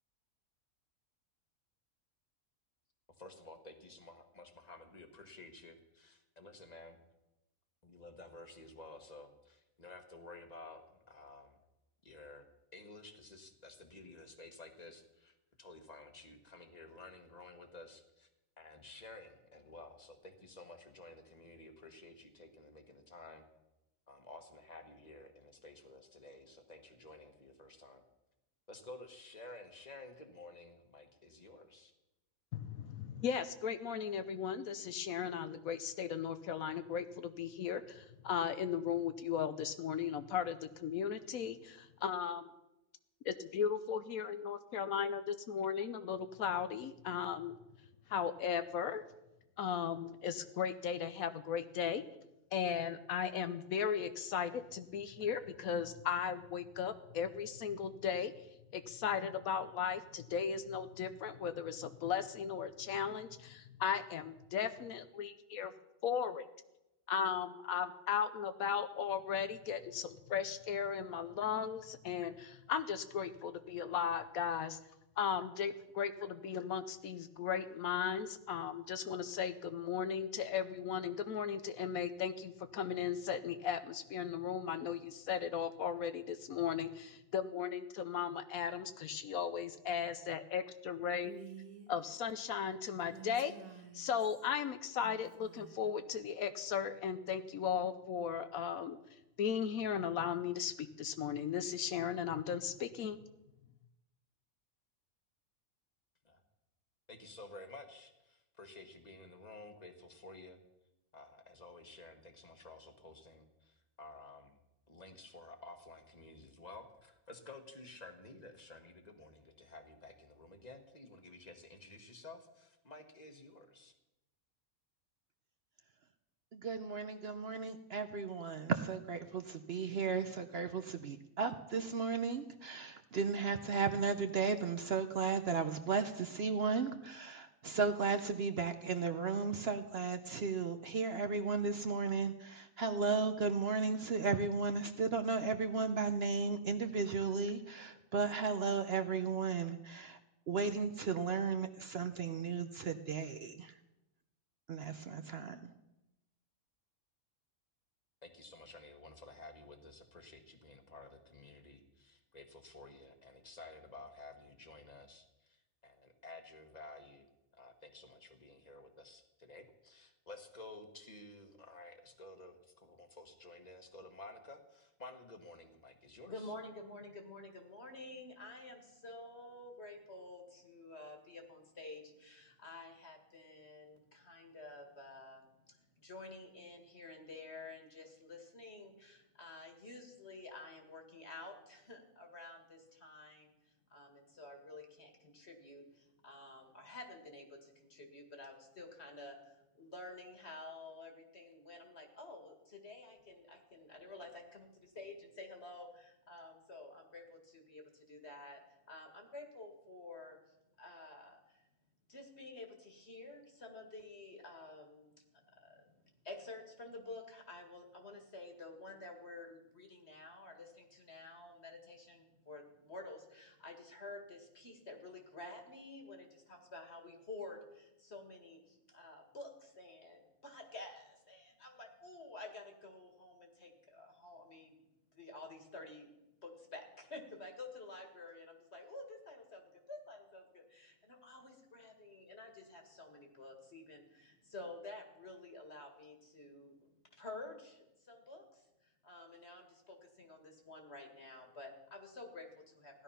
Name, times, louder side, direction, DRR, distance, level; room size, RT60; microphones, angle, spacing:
voice 1, 3.2-7.0 7.8-11.6 12.0-18.3 18.6-23.4 24.1-28.0 28.7-31.9 106.2-106.4 107.1-110.6 111.1-114.6 114.9-123.9 158.2-167.3 167.5-176.5, left 2 dB, 30° left, 6 dB, 1.4 m, -53 dB
voice 2, 32.5-42.5 43.2-47.6 48.1-49.0 49.6-52.0 52.5-58.3 58.7-65.7 66.0-66.5 67.1-74.8 75.2-91.3 91.9-93.5 93.9-99.0 99.4-103.2, left 8 dB, 80° left, 11 dB, 1.2 m, -36 dB
Female speech woman speaking, 91.2-91.9 93.0-94.5 95.0-95.9, right 7 dB, 80° right, 1.9 m, -51 dB
voice 3, 126.5-150.2 150.5-153.7 154.7-155.7, right 5 dB, 55° right, 8 dB, 0.8 m, -35 dB
voice 4, 176.2-208.6 208.9-211.6 212.1-234.8 235.1-236.1 236.4-253.0, left 2 dB, 50° left, 4 dB, 2.2 m, -51 dB
16.0 x 11.0 x 5.7 m, 0.92 s
omnidirectional pair, 1.5 m